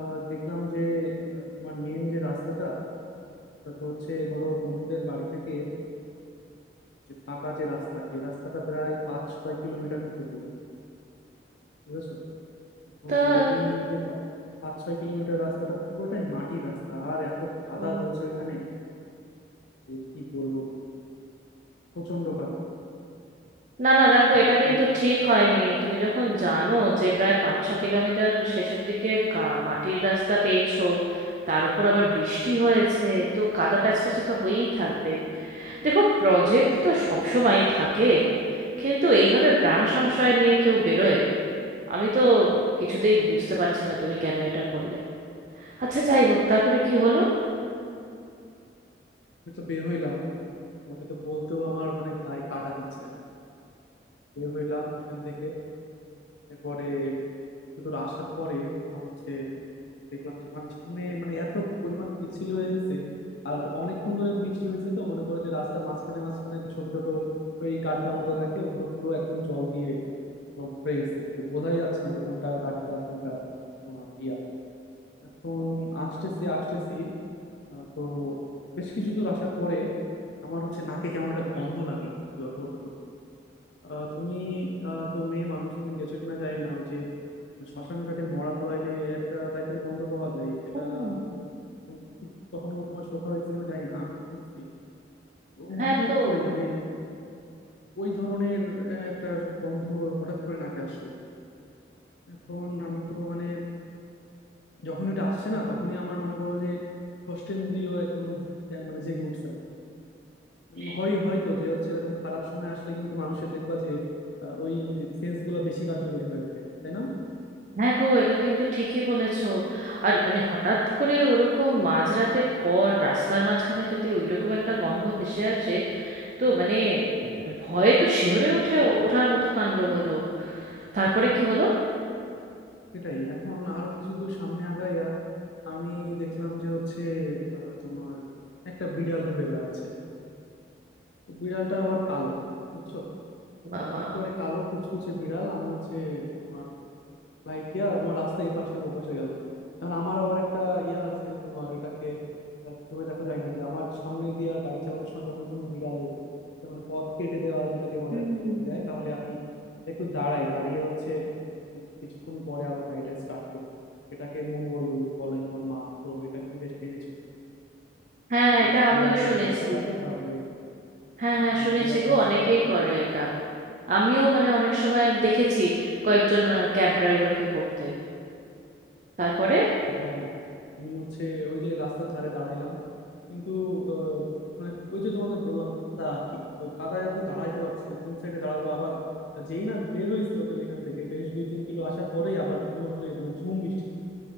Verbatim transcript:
দেখলাম যে আমার মেন যে রাস্তাটা ওটা হচ্ছে ধরো বন্ধুদের বাড়ি থেকে যে ফাঁকা যে রাস্তা, এই রাস্তাটা প্রায় পাঁচ ছয় কিলোমিটার দূর, বুঝেছো? পাঁচ ছয় কিলোমিটার রাস্তাটা পুরোটাই মাটির রাস্তা, আর এত কাদা হচ্ছে এখানে কি বলবো, প্রচন্ড কাদা। না না দেখো, এটা কিন্তু ঠিক হয়নি। তুমি যখন জানো যে প্রায় পাঁচ ছ কিলোমিটার শেষের দিকে মাটির রাস্তা পেয়েছো, তারপর আবার বৃষ্টি হয়েছে, তো কাদা প্যাচটা তো হয়েই থাকবে। দেখো প্রজেক্ট তো সবসময় থাকে, কিন্তু এইভাবে প্রাণ সংশয় নিয়ে কেউ বেরোয়, আমি তো কিছুতেই বুঝতে পারছি না তুমি কেন এটা করলে। আচ্ছা যাই হোক, তারপরে কি হলো? আমি তো বের হইলাম, আমি তো বলতেও আমার মানে ভাই কাটা দিচ্ছে, বের হইলাম এখান থেকে। এরপরে শুধু আসার পরে হচ্ছে দেখলাম মাঝখানে মানে এত পরিমাণ পিছিল হয়ে গেছে, আর অনেকক্ষণ ধরে বৃষ্টি হয়েছে, তো মনে করে যে রাস্তার মাঝখানে মাঝখানে ছোট ছোট এই গাড়ি মতো থাকে, পুরো একদম জল দিয়ে ভরে গেছে, বোঝাই যাচ্ছে না কোনটা গাড়ি কোনটা ইয়া। এখন আসতেছি আসতেছি তো বেশ কিছু দূর আসার পরে আমার হচ্ছে নাকে কেমন একটা গন্ধ লাগে। তুমি তো মেয়ে মানুষ, তুমি গেছো কিনা যাই না, যে শ্মশান ঘাটে মরা পড়াইলে একটা টাইপের গন্ধ পাওয়া যায়, এটা তখন তোমার শোভা হয়েছিল যাই না, ওই ধরনের একটা গন্ধ হঠাৎ করে নাকে আসে। এখন আমি তো মানে যখন এটা আসছে না, তখনই আমার মনে করো যে হোস্টেল দিয়েও একদম মানে জেগে উঠছে, হয় হয়তো যে হচ্ছে খারাপ সময় আসলে কিন্তু মানুষের দেখবা যে ওই সেন্সগুলো বেশি কার্যকরী হয়ে যায়, তাই না? হ্যাঁ গো, এটা কিন্তু ঠিকই বলেছো। আর মানে হঠাৎ করে ওরকম মাঝরাতের পর রাস্তার মাঝখানে যদি ওইরকম একটা গন্ধ ভেসে আসে, তো মানে ভয়ে তো শিহরে উঠে ওঠার মতো কাণ্ড হলো। তারপরে কি হলো? এটাই, এখন আর কিছু দূর সামনে আগাইয়া আমি দেখলাম যে হচ্ছে তোমার একটা বিড়াল ঘুরে বেড়াচ্ছে। বিড়ালটা আবার কালো, বুঝছো? তারপরে কালো কুচকুচে বিড়াল, আমি হচ্ছে তোমার বাইক দিয়া আমার রাস্তায় পাশে বসে গেল। কারণ আমার আবার একটা ইয়ে আছে, তোমার এটাকে তুমি দেখা যায় না, আমার সামনে দিয়া গাড়ি চালানোর সময় কোনো বিড়াল মানে পথ কেটে দেওয়া যেটাকে বলে যায়, তাহলে আমি একটু দাঁড়াই, দাঁড়িয়ে হচ্ছে কিছুক্ষণ পরে আবার গাড়িটা স্টার্ট করি। এটাকে মঙ্গল বলে আমার মা, তো এটাকে বেশ দেখেছি। হ্যাঁ এটা আমি শুনেছি, হ্যাঁ হ্যাঁ শুনেছি গো, অনেকেই করে এটা। আমিও মানে অনেক সময় দেখেছি কয়েকজন ক্যাব ড্রাইভারকে করতে। তারপরে আমি হচ্ছে ওই যে রাস্তার ধারে দাঁড়াইলাম, কিন্তু মানে ওই যে তোমাদের বললাম কাদা আর কি, তো কাদায় আমি দাঁড়াইতে পারছি না, কোন সাইডে দাঁড়াবো। আবার যেই না বের হয়েছিল এখান থেকে বেশ দুই তিন কিলো আসার পরেই আবার ঝুম বৃষ্টি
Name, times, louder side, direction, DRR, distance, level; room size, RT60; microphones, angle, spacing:
voice 1, 0.0-2.8 3.7-5.6 7.3-9.2 9.4-10.5 11.9-12.1 13.0-14.0 14.6-17.3 17.7-18.6 19.9-20.8 21.9-22.6 24.3-24.7 49.5-50.2 50.8-53.2 54.4-55.5 56.6-57.2 57.8-59.5 60.2-63.0 63.4-67.2 67.6-70.0 70.6-73.4 73.8-74.4 75.4-77.1 77.7-78.4 78.7-79.9 80.4-82.7 83.8-87.1 87.6-91.4 91.9-92.0 92.5-94.7 95.6-96.8 98.0-101.1 102.3-103.6 104.8-106.8 107.3-109.6 110.7-114.0 114.4-116.5 116.8-117.1 132.9-135.1 135.7-138.2 138.8-139.7 141.3-142.3 142.7-143.0 144.1-146.7 147.5-149.3 149.8-152.2 152.6-156.1 156.6-159.4 160.0-161.2 161.7-161.9 162.3-163.4 164.2-167.0 168.6-170.4 171.5-172.6 180.0-180.4 180.8-182.8 183.3-184.3 184.6-185.7 186.0-188.9 189.4-193.9, left 1 dB, 85° left, -2 dB, 0.6 m, -31 dB
voice 2, 13.1-13.6 17.8-18.0 23.8-38.2 38.5-41.2 41.9-45.0 45.6-47.3 90.7-91.3 95.8-96.4 110.8-110.9 117.8-131.7 143.6-144.2 158.1-158.8 168.3-169.8 171.2-173.3 173.9-177.9 179.2-179.7, right 1 dB, 45° right, -3 dB, 0.5 m, -23 dB
6.3 x 6.2 x 3.4 m, 2.5 s
head